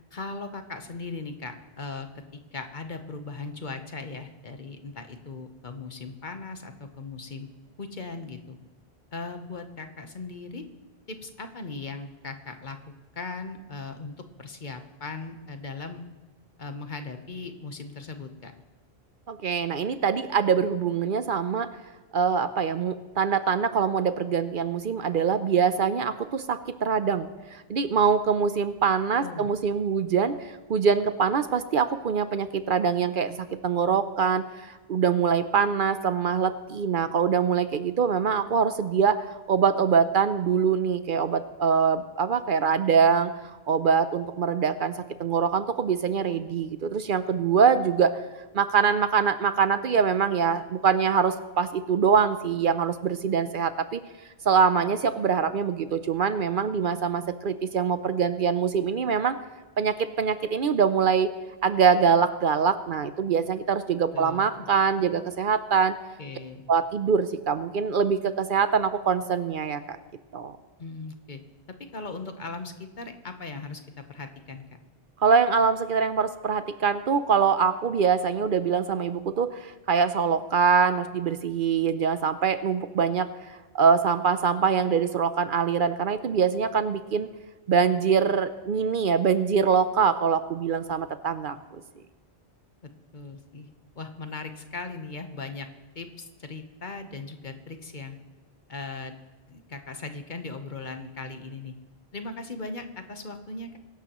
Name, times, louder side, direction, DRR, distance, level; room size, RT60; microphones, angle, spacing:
voice 1, 0.1-2.1 2.5-7.5 7.8-8.6 9.1-10.6 11.1-14.1 14.4-16.0 16.6-18.5 29.2-29.5 64.1-64.5 66.2-66.6 70.8-71.4 71.9-74.6 93.1-93.7 94.0-95.7 95.9-98.2 98.7-99.2 99.5-101.7 102.1-103.8, left 3 dB, 50° left, 7 dB, 1.2 m, -38 dB
voice 2, 19.3-21.7 22.1-30.3 30.7-43.3 43.7-48.1 48.5-54.0 54.5-59.4 59.8-61.3 61.6-65.9 66.7-70.0 70.3-70.6 75.2-87.3 87.7-91.6, right 6 dB, 60° right, 11 dB, 0.7 m, -24 dB
22.5 x 11.5 x 3.0 m, 1.3 s
omnidirectional pair, 1.1 m